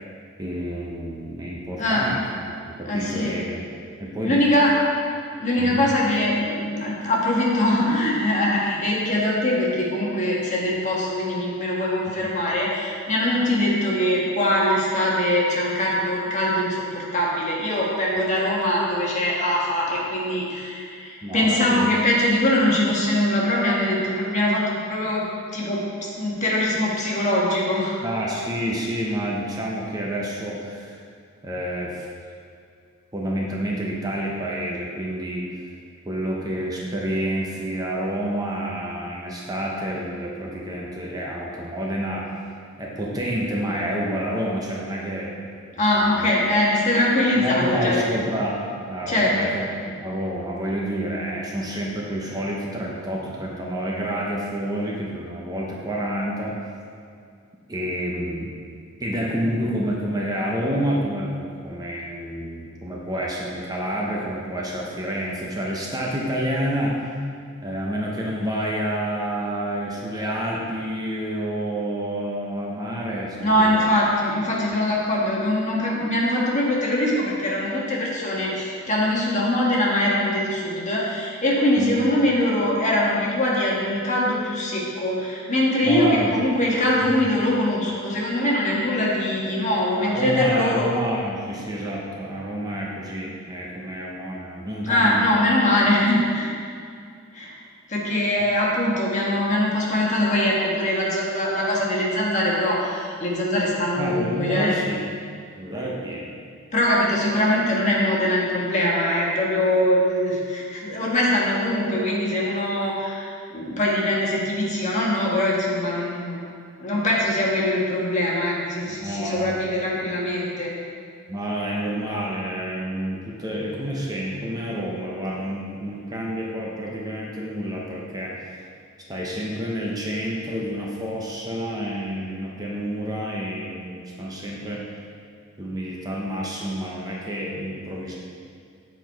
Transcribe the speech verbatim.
e è Ah, importante, hai eh capito? sì. E, e poi L'unica l'unica dimmi. cosa che mh, a- approfitto eh, e chiedo a te perché comunque sei del posto, quindi mi- me lo puoi confermare. Mi hanno tutti detto che qua all'estate c'è un caldo, caldo insopportabile. Io vengo da Roma dove c'è Afa e quindi No, da pensavo che peggio di quello non ci fosse nulla, però mi hanno detto, mi hanno fatto proprio tipo ps- un terrorismo psicologico. Ah sì, sì, ma diciamo che adesso eh, fondamentalmente l'Italia è paese, quindi quello che esperienzi a Roma in estate è praticamente è anche Modena è potente, ma è uguale a Roma, cioè non è che, Ah, ok, diciamo, eh, mi stai non è che tranquillizzando vai già. sopra, ah, non è Certo. che a Roma, voglio dire, eh, sono sempre quei soliti trentotto trentanove gradi afosi, che a volte quaranta. E- ed è comunque come, come a Roma, come, come- come può essere in Calabria, come può essere a Firenze, cioè l'estate italiana, eh, a meno che non vai a- sulle Alpi o al mare, è No, sempre... infatti, infatti sono d'accordo. Non- non cap- mi hanno fatto proprio terrorismo perché erano tutte persone che hanno vissuto a Modena ma erano del sud e quindi Mm. secondo me loro erano abituati ad un caldo più secco, mentre io che No, comunque il caldo umido lo conosco, secondo me non è nulla di, di nuovo, a mentre per Roma, a loro... Roma, sì, sì, esatto, a Roma è così, è come omonimo, non Ah, no, tanto. meno male. Perché appunto mi hanno, mi hanno un po' spaventato, poi ecco pure la, za- la- la cosa delle zanzare, però le zanzare stanno Ah, le ovunque, zanzare cioè sì, le zanzare è pieno. però capito, sicuramente non è Modena il problema, è proprio... il- ormai stanno ovunque, quindi se uno... poi dipende se ti pizzicano o no, però insomma non, non penso sia quello il problema, ecco, si, si- si No, no. sopravvive tranquillamente. Ma è normale, ehm, tutte- è come sempre, come a Roma, guarda, non, non cambia qua praticamente nulla perché stai sempre nel centro di una fossa, eh, di una pianura e stanno sempre l'umidità al massimo, ma non è che improvvisamente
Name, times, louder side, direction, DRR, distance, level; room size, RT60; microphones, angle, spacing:
voice 1, 0.4-2.2 2.7-3.6 4.0-4.4 5.6-5.9 18.1-18.2 21.2-21.9 28.0-31.0 31.4-32.1 33.1-35.5 36.0-42.3 42.8-45.3 46.2-46.3 47.3-48.6 48.9-56.6 57.7-58.5 59.0-67.1 67.6-73.9 81.8-82.0 85.8-86.3 87.0-87.2 90.0-95.3 104.0-105.0 105.6-106.4 118.9-119.6 121.3-128.6 129.1-134.9 135.6-138.2, right 1 dB, 20° right, -3 dB, 0.7 m, -28 dB
voice 2, 1.8-2.1 2.8-3.3 4.2-4.8 5.4-25.3 25.5-28.0 45.8-48.0 49.1-49.3 73.4-90.9 94.8-96.5 97.3-97.5 97.9-104.8 106.7-116.4 116.8-120.7, left 1 dB, 35° left, -4 dB, 1.3 m, -22 dB
7.9 x 4.6 x 4.6 m, 2.3 s
head